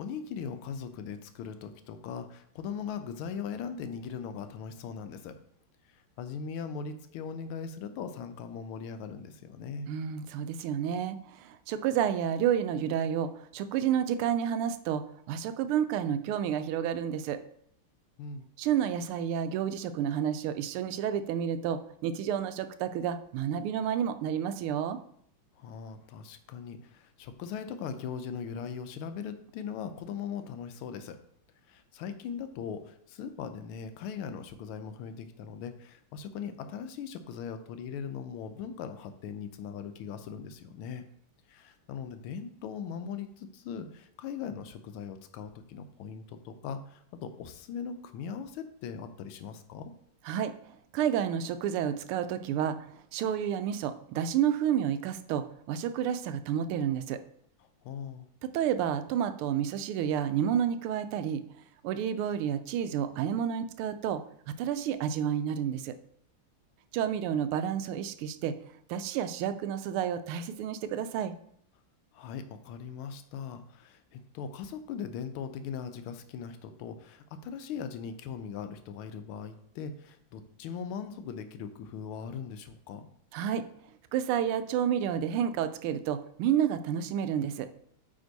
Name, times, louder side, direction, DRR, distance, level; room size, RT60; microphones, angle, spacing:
voice 1, 0.0-5.3 5.9-9.9 18.2-18.4 25.6-31.2 31.7-41.0 41.5-49.9 57.8-58.3 72.1-83.1, left 6 dB, 85° left, 9 dB, 1.5 m, -40 dB
voice 2, 9.9-17.4 18.6-25.0 50.3-50.5 50.9-57.2 58.4-61.4 61.8-64.2 64.5-66.0 66.9-68.5 68.9-71.3 83.3-83.6 84.1-87.7, right 9 dB, 85° right, 11 dB, 1.5 m, -30 dB
8.7 x 3.5 x 4.0 m, 0.67 s
omnidirectional pair, 2.3 m